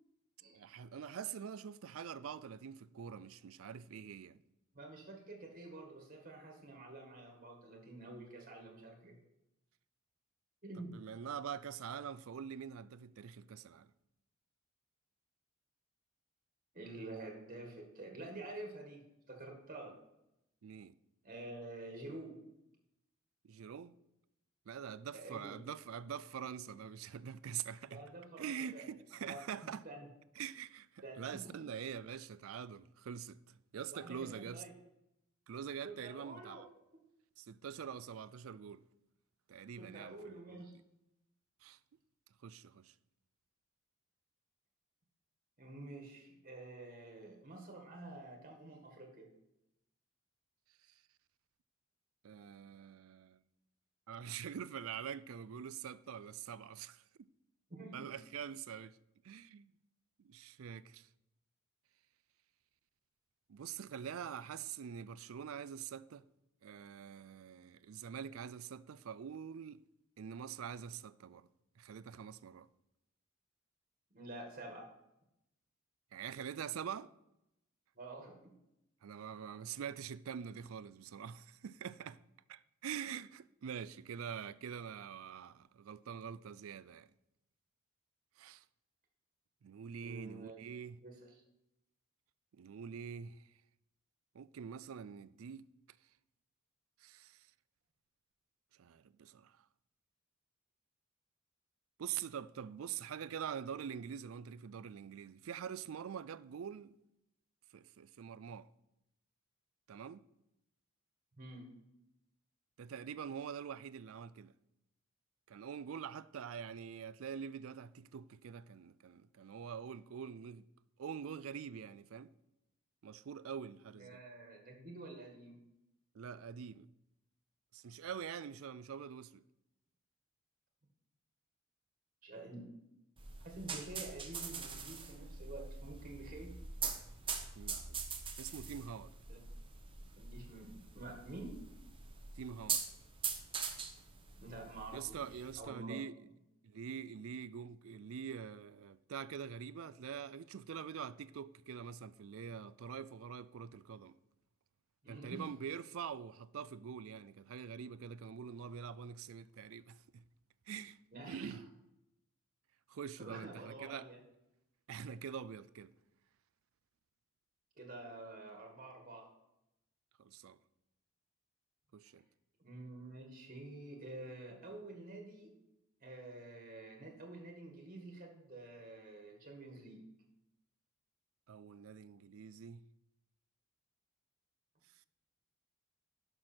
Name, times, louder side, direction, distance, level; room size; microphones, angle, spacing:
voice 1, 0.5-4.4 10.9-13.9 20.6-21.0 23.4-24.0 24.7-28.0 28.4-29.8 30.4-34.6 35.5-36.7 37.4-38.8 39.5-40.2 40.5-40.6 41.6-41.8 42.4-42.9 52.2-53.4 54.1-57.3 57.9-59.0 59.2-59.7 60.2-61.1 63.5-66.3 66.6-69.8 70.2-71.5 71.8-72.7 76.1-77.1 79.0-82.2 82.5-87.1 88.4-88.6 89.6-91.0 92.5-93.4 94.3-95.7 97.0-97.5 98.8-99.6 102.0-106.9 107.7-108.7 109.9-110.2 112.8-114.5 115.5-120.7 121.0-122.3 123.0-124.2 126.1-126.9 127.7-129.4 137.6-138.0 138.4-139.1 142.4-142.9 144.9-146.1 146.6-154.2 155.1-160.2 160.7-161.0 161.3-161.6 162.9-164.1 164.9-165.9 170.2-170.6 171.9-172.3 181.5-182.8, right 7 dB, 75° right, 0.4 m, -45 dB
voice 2, 4.7-9.2 10.6-11.0 16.7-19.9 21.2-22.4 25.1-25.6 27.9-30.1 31.0-31.5 33.9-34.7 35.8-36.6 39.8-40.7 45.6-49.3 57.7-58.1 74.1-74.9 78.0-78.5 90.0-90.6 91.0-91.4 111.4-111.7 123.9-125.6 132.2-132.7 133.4-136.5 139.3-139.4 140.1-141.6 144.4-146.0 155.0-155.5 161.1-161.6 163.2-164.2 167.8-169.3 172.6-175.5 176.0-180.0, right 2 dB, 40° right, 1.7 m, -49 dB
sound 1, 133.2-145.6, right 6 dB, 25° right, 0.9 m, -43 dB
11.0 x 6.1 x 4.4 m
head